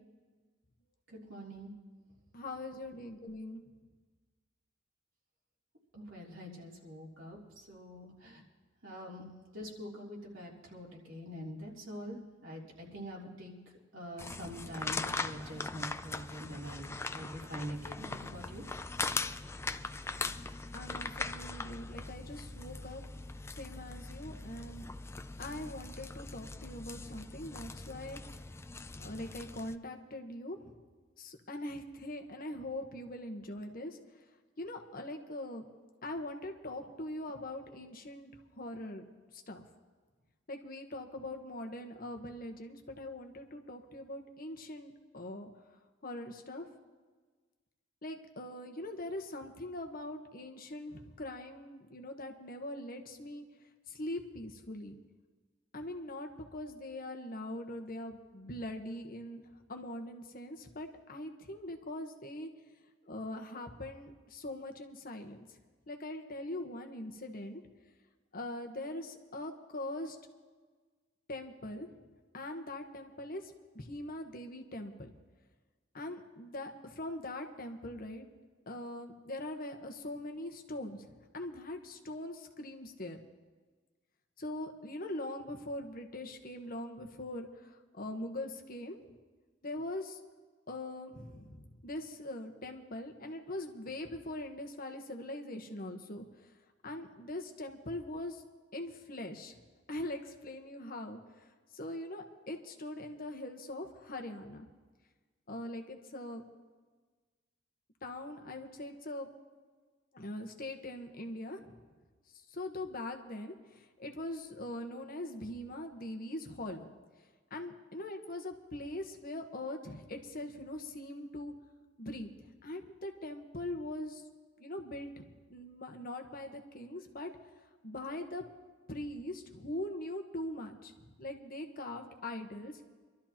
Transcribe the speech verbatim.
Good morning. How is your day going? Well, I just woke up, so um, just woke up with a bad throat again, and that's all. I, I think I will take uh, some time to adjust my throat, and then I'll, I'll be fine again. What about you? I'm also feeling like I just woke up same as you, and I wanted to talk to you about something. That's why, uh, like, I contacted you. So, and I think, and I hope you will enjoy this. You know, uh, like, uh, I want to talk to you about ancient horror stuff. Like, we talk about modern urban legends, but I wanted to talk to you about ancient uh, horror stuff. Like, uh, you know, there is something about ancient crime, you know, that never lets me sleep peacefully. I mean, not because they are loud or they are bloody in a modern sense, but I think because they uh, happen so much in silence. Like, I'll tell you one incident. Uh, there's a cursed temple, and that temple is Bhima Devi Temple. And that from that temple, right, uh, there are ve- uh, so many stones, and that stone screams there. So, you know, long before British came, long before uh, Mughals came, there was uh, this uh, temple, and it was way before Indus Valley civilization also. And this temple was in flesh. I'll explain you how. So, you know, it stood in the hills of Haryana. Uh, like it's a town, I would say it's a uh, state in India. So, though back then it was uh, known as Bhima Devi's Hall, and you know it was a place where Earth itself, you know, seemed to breathe. And the temple was, you know, built n- by- not by the kings but by the priest who knew too much. Like they carved idols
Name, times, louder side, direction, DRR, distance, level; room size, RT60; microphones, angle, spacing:
voice 1, 1.1-1.7 5.9-8.4 8.8-9.3 9.5-13.5 13.9-18.6, equal, 90° right, -4 dB, 3.2 m, -45 dB
voice 2, 2.3-3.6 20.7-23.0 23.5-24.9 25.4-28.2 29.0-30.6 31.2-34.0 34.6-35.7 36.0-38.3 38.6-39.1 39.3-39.6 40.5-45.5 46.0-46.7 48.0-53.4 53.9-54.9 55.7-59.4 59.7-62.5 63.1-65.5 65.9-67.6 68.3-70.2 71.3-71.9 72.3-75.1 75.9-78.3 78.7-81.0 81.3-83.2 84.4-89.0 89.6-90.2 90.7-96.5 96.8-98.4 98.7-99.6 99.9-104.7 105.5-106.4 108.0-109.3 110.1-111.7 112.5-116.9 117.5-121.5 122.0-122.3 122.6-124.2 124.6-127.3 127.8-128.4 128.9-132.8, left 1 dB, 50° left, 4 dB, 1.2 m, -42 dB
sound 1, 14.2-29.8, left 3 dB, 15° left, 0.4 m, -41 dB
25.0 x 12.5 x 3.0 m, 1.4 s
head